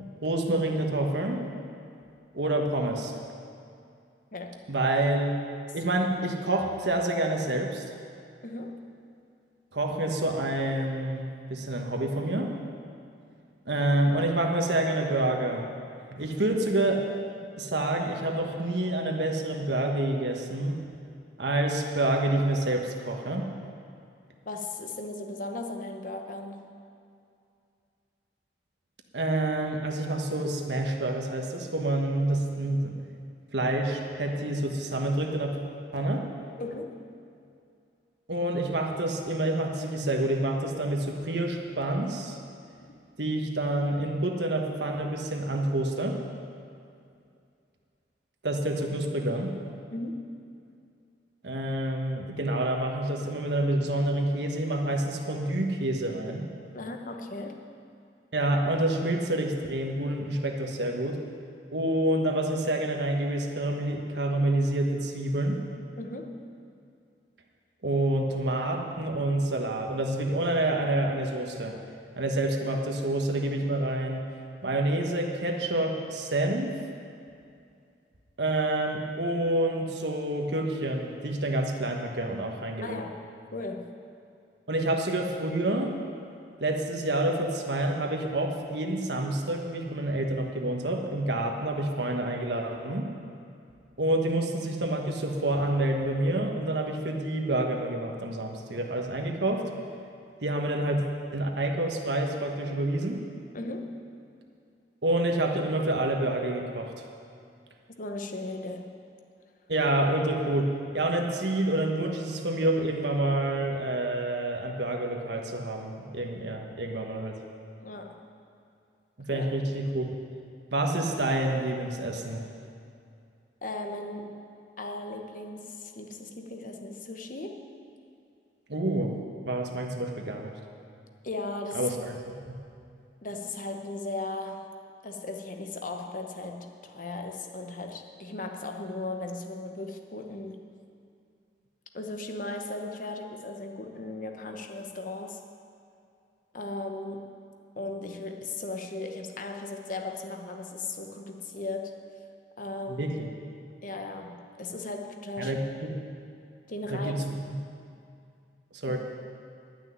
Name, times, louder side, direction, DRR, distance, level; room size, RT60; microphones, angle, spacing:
voice 1, 0.2-1.4 2.3-3.1 4.7-5.4 5.7-7.8 9.7-12.5 13.7-15.7 16.1-17.1 17.6-20.8 21.4-23.5 29.1-33.0 33.5-35.6 35.9-36.3 38.3-42.4 43.2-46.2 48.4-49.6 51.4-56.5 58.3-61.2 61.7-65.6 67.8-71.8 72.2-74.3 74.6-76.8 78.4-83.0 84.7-86.0 86.6-93.1 94.0-99.7 100.4-101.1 101.3-103.2 105.0-106.9 109.7-117.4 119.2-120.1 120.7-122.4 128.7-129.1 129.4-130.5 131.7-132.6 152.9-153.3 155.4-156.0 156.9-157.6 158.7-159.0, right 1 dB, 75° right, 2 dB, 1.3 m, -28 dB
voice 2, 8.4-8.8 24.5-26.7 36.6-37.0 49.9-50.3 56.7-57.7 66.0-66.4 82.8-83.2 83.5-83.9 103.5-104.0 107.9-108.9 117.8-118.3 119.3-119.5 123.6-124.5 124.8-127.6 131.2-132.0 133.2-134.7 135.0-140.6 141.9-145.4 146.5-147.4 147.8-152.0 152.6-153.1 153.8-155.6 156.7-157.1 158.9-159.0, left 2 dB, 50° left, 4 dB, 1.0 m, -37 dB
11.5 x 6.3 x 9.4 m, 2.4 s
head